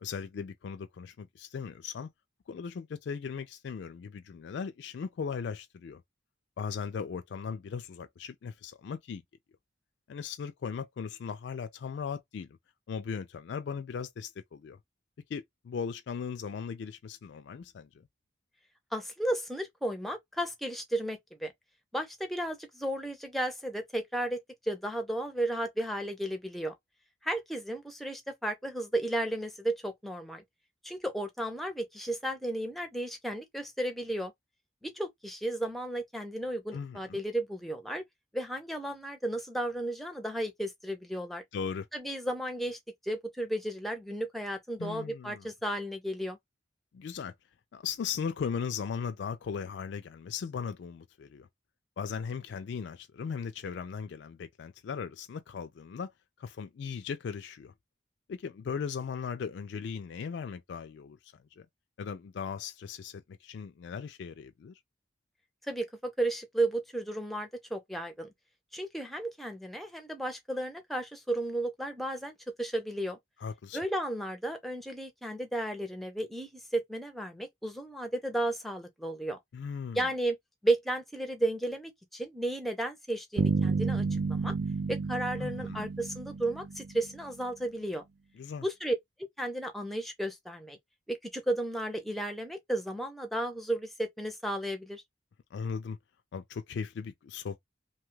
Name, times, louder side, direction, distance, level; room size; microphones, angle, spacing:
voice 1, 0.0-2.1 2.5-6.0 6.6-9.2 10.1-12.6 12.9-14.8 15.3-18.1 36.7-37.2 41.5-41.9 44.8-45.5 46.9-47.3 47.7-51.5 52.0-56.1 56.4-57.7 58.3-61.7 62.0-64.8 73.4-73.8 79.5-80.1 85.4-85.9 88.4-88.7 95.5-96.0 96.3-97.6, left 6 dB, 65° left, 0.3 m, -38 dB
voice 2, 18.9-21.5 21.9-26.7 27.2-30.4 30.8-34.3 34.8-38.0 38.3-41.4 41.9-46.4 65.7-68.3 68.7-73.2 73.7-79.4 79.9-80.4 80.6-84.5 84.9-88.0 88.6-89.0 89.4-90.8 91.1-95.0, right 1 dB, ahead, 0.5 m, -34 dB
sound 1, 83.4-87.3, right 4 dB, 60° right, 0.4 m, -31 dB
2.8 x 2.3 x 3.1 m
head